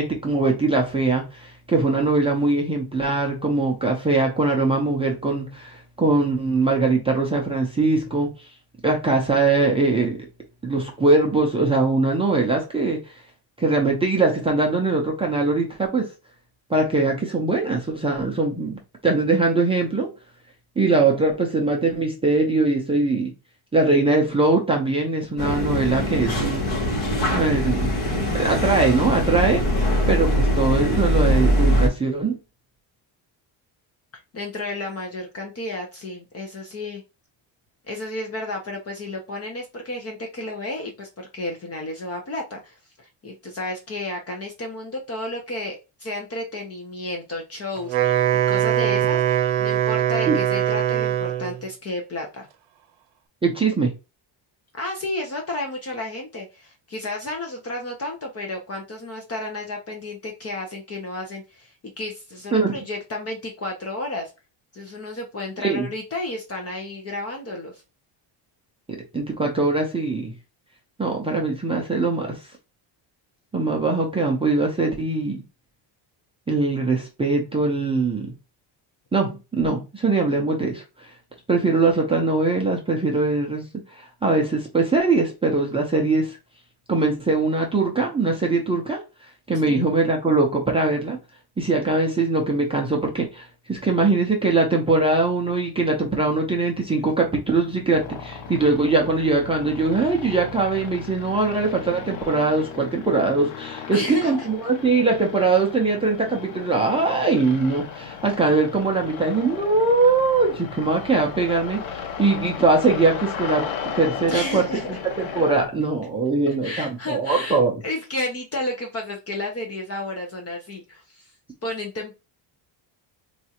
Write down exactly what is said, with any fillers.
como Betty la Fea, que fue una novela muy ejemplar, como Fea con aroma a mujer con, con Margarita Rosa de Francisco, La Casa de eh, los Cuervos, o sea, unas novelas que, que realmente, y las que están dando en el otro canal ahorita, pues, para que vea que son buenas, o sea, son, están dejando ejemplo, y la otra, pues, es más de misterio y eso, y La Reina del Flow también es una novela que es, eh, atrae, ¿no? Atrae, pero pues todo eso, lo de educación. Dentro de la mayor cantidad, sí, eso sí, eso sí es verdad, pero pues si lo ponen es porque hay gente que lo ve y pues porque al final eso da plata. Y tú sabes que acá en este mundo todo lo que sea entretenimiento, shows y cosas de esas, no importa de qué se trate, lo importante es que dé plata. El chisme. Ah, sí, eso atrae mucho a la gente. Quizás a nosotras no tanto, pero ¿cuántos no estarán allá pendientes qué hacen, qué no hacen? Y que eso lo proyectan veinticuatro horas. Entonces uno se puede entrar Sí, ahorita y están ahí grabándolos. veinticuatro horas y... No, para mí se me hace lo más, lo más bajo que han podido hacer y el respeto, el... No, no, eso ni hablemos de eso. Entonces prefiero las otras novelas, prefiero ver a veces pues series, pero las series, comencé una turca, una serie turca, que mi hijo Sí. me la colocó para verla, y si acá a veces no que me canso porque es que imagínese que la temporada uno y que la temporada uno tiene veinticinco capítulos y, que la te- y luego ya cuando llega acabando yo, ay, yo ya acabé y me dice, no, ahora le falta la temporada dos. ¿Cuál temporada dos? Es que continúa así, la temporada dos tenía treinta capítulos, ay, no, acá de ver como la mitad y dije, no, yo que me voy a quedar a pegarme y, y toda seguía que es que la tercera, cuarta y quinta temporada, no, oye, no, tampoco. Es que Anita, lo que pasa es que las series ahora son así. Ponen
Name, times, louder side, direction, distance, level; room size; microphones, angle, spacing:
voice 1, 0.0-8.5 8.8-10.2 10.6-13.0 13.6-16.1 16.7-20.1 20.8-23.3 23.7-26.7 27.3-27.9 28.3-29.6 30.1-32.4 50.3-50.4 53.4-53.9 62.5-62.7 65.6-65.9 69.1-70.3 71.0-72.4 73.5-75.4 76.5-78.3 79.1-81.1 81.5-83.7 83.9-86.4 86.9-89.0 89.5-91.2 91.6-114.7 115.2-117.7, right 3 dB, 15° right, 0.4 m, -21 dB
sound 1, 25.4-31.9, equal, 55° left, 1.7 m, -22 dB
voice 2, 34.3-37.0 37.9-52.5 54.7-64.3 64.7-67.8 89.6-89.8 103.9-104.5 114.3-115.0 116.5-121.3 121.6-122.1, left 2 dB, 30° left, 0.6 m, -32 dB
Wind instrument woodwind instrument, 47.8-51.6, right 11 dB, 80° right, 0.8 m, -21 dB
sound 2, 97.9-115.7, left 7 dB, 75° left, 0.9 m, -36 dB
4.1 x 2.4 x 2.7 m
cardioid pair, 180°, 47 cm